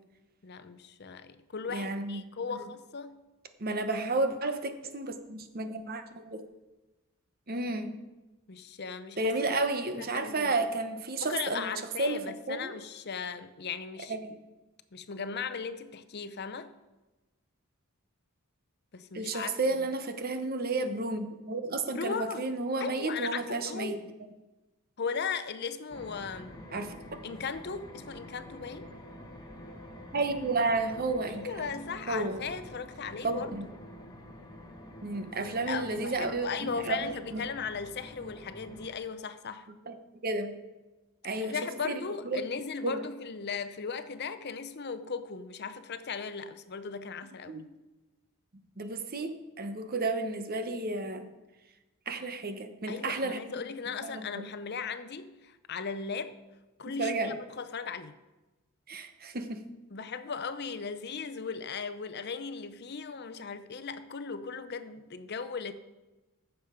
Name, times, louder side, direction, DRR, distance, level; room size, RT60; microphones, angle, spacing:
voice 1, 0.4-3.2 8.5-9.3 10.0-10.7 11.2-14.1 14.9-16.7 18.9-19.5 21.9-22.5 22.8-24.1 25.0-26.6 27.2-28.9 31.3-33.7 35.7-39.7 41.4-47.7 52.9-56.4 56.8-58.1 59.9-65.7, left 5 dB, 50° left, 11 dB, 0.7 m, -37 dB
voice 2, 1.7-2.2 2.5-2.6 3.6-6.4 7.5-8.0 9.2-11.7 12.0-12.2 12.5-12.7 14.1-14.4 19.1-24.0 26.7-27.0 30.1-31.5 32.1-32.4 33.2-33.6 35.0-37.4 39.9-40.0 40.2-40.6 41.2-41.6 41.8-42.4 42.8-43.0 47.5-47.6 48.8-51.3 52.1-53.4 54.0-54.4 56.9-57.4 58.9-59.7, right 2 dB, 45° right, 8 dB, 1.0 m, -32 dB
sound 1, 25.9-39.0, equal, 20° left, 1.3 m, -47 dB
15.0 x 7.0 x 5.1 m, 1.1 s
head